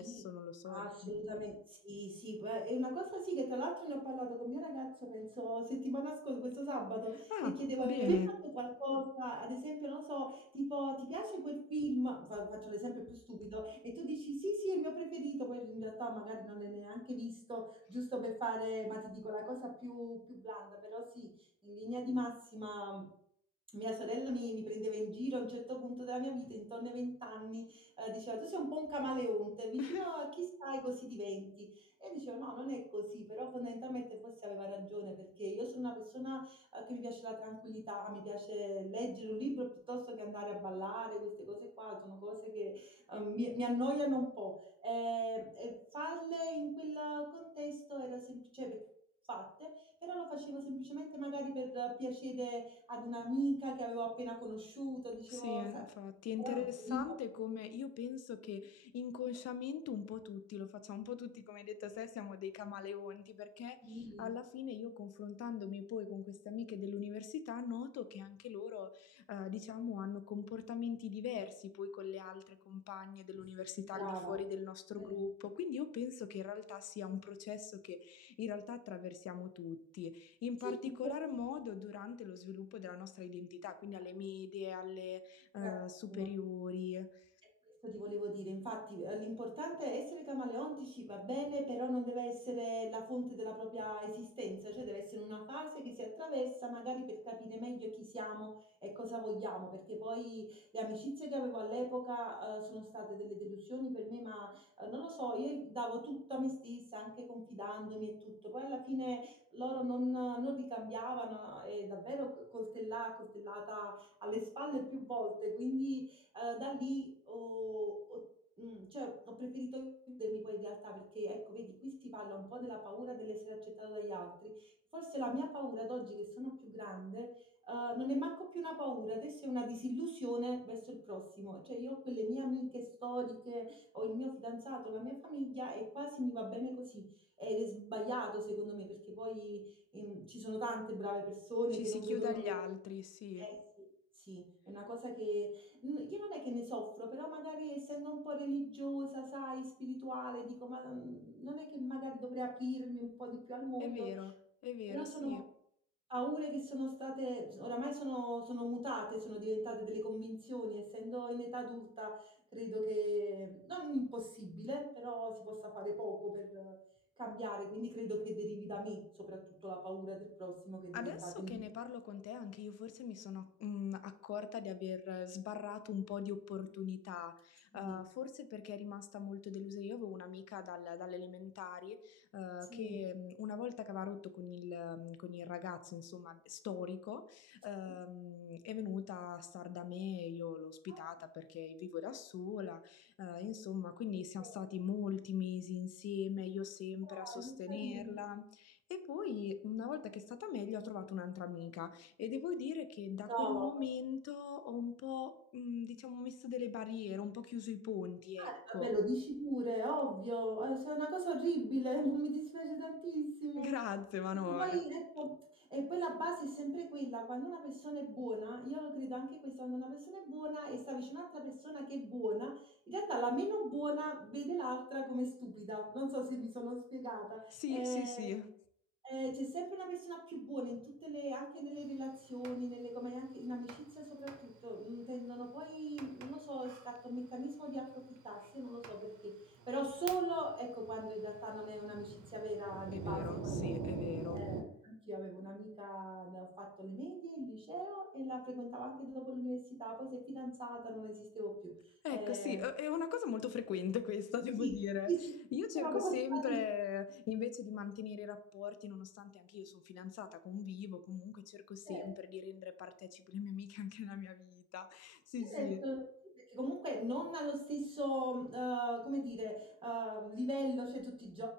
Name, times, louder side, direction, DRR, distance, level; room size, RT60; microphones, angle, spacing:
voice 1, 0.0-1.1 7.3-8.3 29.8-30.1 55.3-87.1 141.8-143.5 153.8-154.3 154.6-155.4 170.9-208.9 213.6-214.8 227.5-228.5 242.9-244.4 252.0-255.1 255.5-265.8, left 8 dB, 55° left, 11 dB, 0.4 m, -42 dB
voice 2, 0.6-1.5 1.8-8.2 8.5-21.3 21.6-23.0 23.7-30.2 30.6-44.5 44.8-48.8 49.3-49.7 50.0-55.8 56.4-57.0 63.8-64.3 73.9-74.4 74.9-75.2 80.6-80.7 81.0-81.1 85.6-85.7 86.1-86.3 87.8-98.5 98.8-118.2 118.6-127.3 127.7-137.0 137.4-139.6 139.9-142.6 143.4-143.9 144.3-154.1 154.9-155.4 156.1-166.7 167.2-169.0 169.3-171.6 177.7-178.0 182.7-183.0 190.9-191.1 194.4-194.6 197.0-198.2 203.2-203.7 208.4-213.7 214.4-215.3 215.6-228.3 229.0-239.3 239.7-243.7 244.3-251.7 252.1-252.6 254.6-254.7 255.1-255.2 255.7-256.6 261.9-262.1 265.4-266.0 266.5-271.5, equal, 15° right, -1 dB, 1.4 m, -40 dB
Thunder, 232.4-232.5 233.7-234.0 234.3-234.4 235.0-235.1 236.0-236.3 236.6-236.9 237.7-237.8 238.4-238.5 238.8-239.0 239.6-240.5 240.8-244.6, right 5 dB, 80° right, 0.6 m, -43 dB
5.2 x 2.4 x 2.6 m, 0.64 s
cardioid pair, 90°, 30 cm